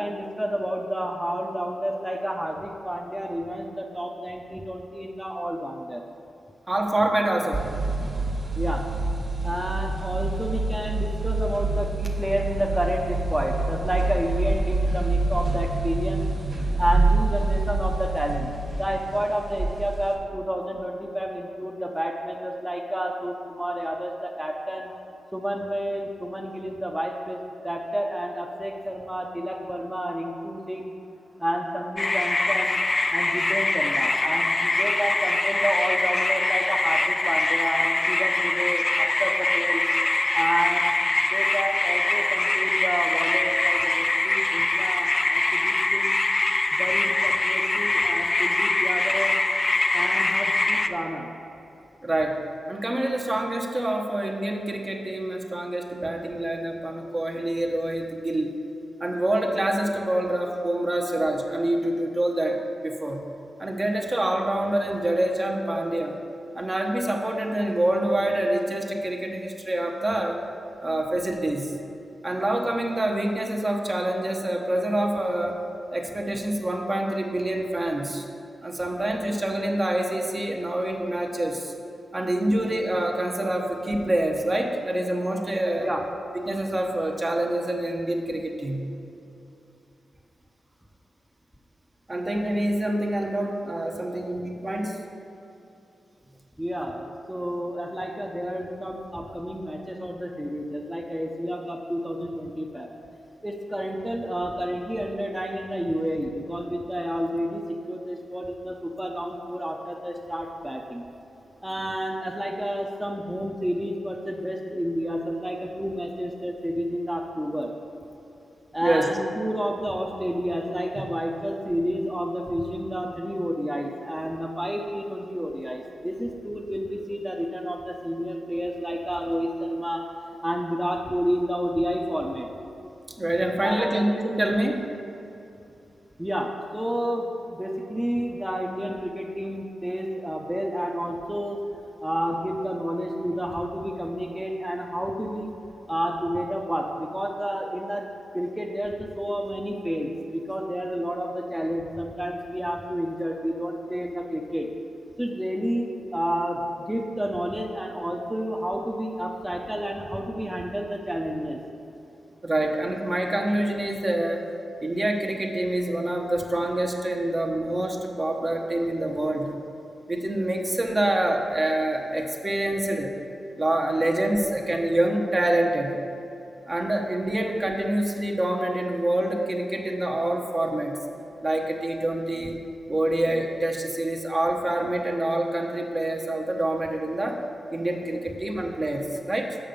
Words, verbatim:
I discuss about the all-rounders like a Hardik Pandya remains the top nine T twenty in the all-rounders. All format also. Yeah. And also we can discuss about the key players in the current squad. Just like a Indian team is a mix of the experience and new generation of the talent. The squad of the Asia Cup twenty twenty-five includes the batsmen just like uh, Surya Kumar Yadav, the captain, Suman Gill, Suman Gill is the vice captain, and Abhishek Sharma, Tilak Verma, Rinku Singh, and Sanju Samson, and Jiten Sharma. And they can contain the all-rounders like a Hardik Pandya, and Shivam Dube, Akshar Patel, and they can also contain the bowlers like Jaspreet Bumrah, and Sudeep Singh, Darin Chakravarti, and Kuldeep Yadav, and Harshdeep Rana. Right. And coming to the strongest of uh, Indian cricket team, strongest batting lineup on Kohli, Rohit, Gill, and world classest bowler of Bumrah, Siraj, and you, you told that before. And greatest all-rounder in Jadeja and Pandya, and I'll be supported in worldwide richest cricket history of the uh, facilities. And now coming the weaknesses of challenges, uh, pressure of uh, expectations, one point three billion fans, and sometimes we struggle in the I C C now in matches. And injury uh, concern of key players, right? That is the most uh, yeah. weaknesses of uh, challenges in the Indian cricket team. And think maybe something about uh, something points. Yeah. So that like uh, there are some upcoming matches of the series, just like Asia Cup twenty twenty-five. It's currently uh, currently under nine in the U A E because with the already secured the spot in the Super Round four after the start batting. And as like a, some home series versus West India, some like a two matches test series in the October. And yes. Tour of the Australia, as like a vital series of the featuring the three O D Is and the five T twenty O D Is. This is tour will we see the return of the senior players like uh, Rohit Sharma and Virat Kohli in the O D I format. Right, and finally, can you tell me? Yeah, so basically the Indian cricket team plays uh, well and also uh, give the knowledge to the how to be communicate and how to be uh, together work, because uh, in the cricket there are so many fails because there are a lot of the challenge. Sometimes we have to injure, we don't play in the cricket. So really uh, give the knowledge and also how to be upcycle and how to be handle the challenges. Right, and my conclusion is uh, India cricket team is one of the strongest and the most popular team in the world. Within mix in the uh, experienced legends can young talented, and Indian continuously dominating world cricket in the all formats like T twenty, O D I, Test series, all format and all country players also dominated in the Indian cricket team and players, right?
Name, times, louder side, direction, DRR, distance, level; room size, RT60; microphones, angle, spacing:
voice 1, 0.0-6.0 8.5-8.9 9.4-16.2 16.8-24.9 25.3-30.9 31.4-32.8 33.1-39.8 40.3-40.9 41.3-46.2 46.7-49.4 49.9-51.3 85.8-86.0 96.6-102.9 103.4-111.0 111.6-117.7 118.7-130.0 130.4-132.5 133.6-134.0 136.2-141.6 142.0-145.5 145.9-148.1 148.3-154.7 155.2-161.6, equal, 5° right, 0 dB, 0.7 m, -30 dB
voice 2, 6.7-7.7 52.0-52.4 52.7-58.5 59.0-63.2 63.6-66.2 66.5-70.4 70.8-71.8 72.2-75.6 75.9-78.2 78.6-81.7 82.1-85.9 86.3-88.9 92.1-95.0 118.8-119.1 133.2-134.9 162.4-164.5 164.8-169.6 170.1-173.1 173.6-176.0 176.7-181.0 181.4-187.4 187.7-189.6, right 1 dB, 35° right, 1 dB, 1.0 m, -26 dB
sound 1, 7.5-20.1, right 2 dB, 55° right, 1.7 m, -26 dB
sound 2, 32.0-50.9, left 2 dB, 35° left, 0.4 m, -23 dB
7.1 x 5.8 x 5.2 m, 2.8 s
cardioid pair, 50°, 0 cm